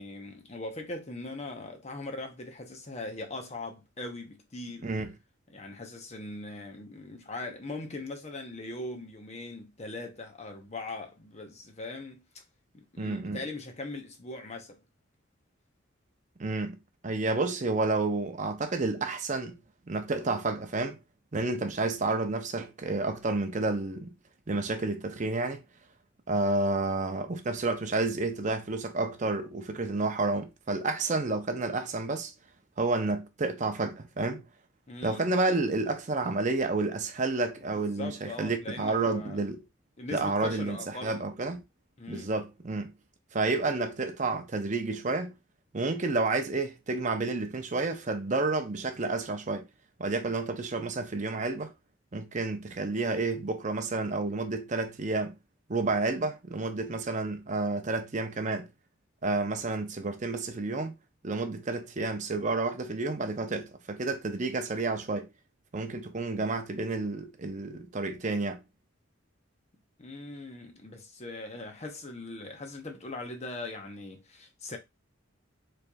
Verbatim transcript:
هو فكرة ان انا اقطعها مرة واحدة دي حاسسها هي اصعب قوي بكتير. امم يعني حاسس ان مش عارف، ممكن مثلا ليوم يومين ثلاثة اربعة بس، فاهم؟ امم بتهيألي مش هكمل اسبوع مثلا. امم هي بص، هو لو اعتقد الاحسن انك تقطع فجأة، فاهم؟ لان انت مش عايز تعرض نفسك آه، اكتر من كده ل- لمشاكل التدخين يعني. آه وفي نفس الوقت مش عايز ايه تضيع فلوسك اكتر، وفكرة ان هو حرام، فالاحسن لو خدنا الاحسن بس هو انك تقطع فجأة، فاهم؟ لو امم خدنا بقى ال- الاكثر عملية او الاسهل لك او اللي مش بالظبط، اه، هيخليك لان تتعرض هو لل... نسبة لاعراض فشله الانسحاب اقل. او كده. امم بالظبط. مم. فيبقى انك تقطع تدريجي شوية. وممكن لو عايز ايه تجمع بين الاتنين شوية فتدرب بشكل اسرع شوية. وليكن لو انت بتشرب مثلا في اليوم علبة، ممكن تخليها ايه بكرة مثلا او لمدة تلات ايام، ربع علبة لمدة مثلا آه تلات ايام كمان. آه مثلا سيجارتين بس في اليوم لمدة تلات أيام، سيجارة واحدة في اليوم، بعد كده تقطع، فكده التدريجة سريعة شوية. فممكن تكون جمعت بين ال- الطريقتين يعني. امم بس آه، حاسس ال- حاسس انت بتقول عليه ده يعني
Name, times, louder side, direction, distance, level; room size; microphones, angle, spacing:
voice 1, 0.0-4.9 5.5-12.4 12.7-14.8 34.9-35.2 37.7-39.4 40.0-41.3 42.0-42.3 70.0-74.8, left 2 dB, 35° left, 0.8 m, -40 dB
voice 2, 4.8-5.1 13.0-13.4 16.4-19.6 19.9-21.0 21.3-24.1 24.5-25.6 26.3-32.3 32.8-34.4 35.0-39.6 40.1-41.6 42.1-42.9 43.3-45.3 45.7-49.7 50.0-51.7 52.1-55.4 55.7-58.7 59.2-60.9 61.2-65.3 65.7-68.6, right 3 dB, 40° right, 0.6 m, -30 dB
4.2 x 3.2 x 2.3 m
head